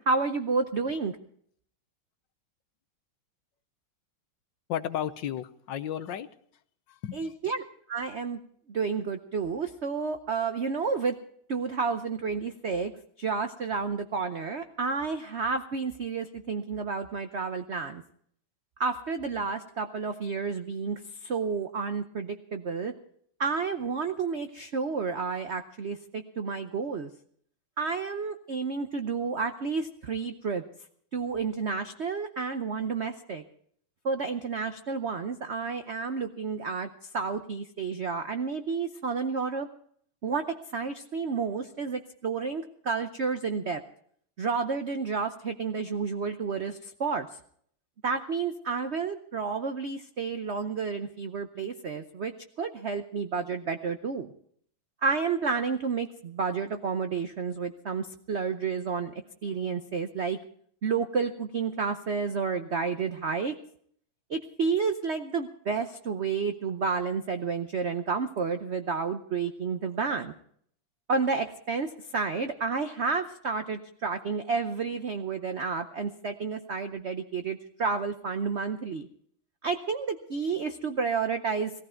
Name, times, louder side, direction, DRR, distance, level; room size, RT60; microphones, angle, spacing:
voice 1, 0.1-1.2 7.1-7.6 7.9-8.4 8.7-11.2 11.5-12.9 13.2-18.0 18.8-22.9 23.4-27.1 27.8-30.6 31.1-33.4 34.0-39.7 40.2-40.4 40.7-43.8 44.4-47.3 48.0-52.3 52.6-54.3 55.0-59.1 59.4-60.4 60.8-63.5 64.3-70.3 71.1-79.1 79.6-81.9, right 5 dB, 70° right, 8 dB, 0.6 m, -30 dB
voice 2, 4.7-6.3 6.9-7.4, left 10 dB, 70° left, 12 dB, 1.4 m, -33 dB
19.5 x 14.5 x 4.4 m, 0.63 s
omnidirectional pair, 2.2 m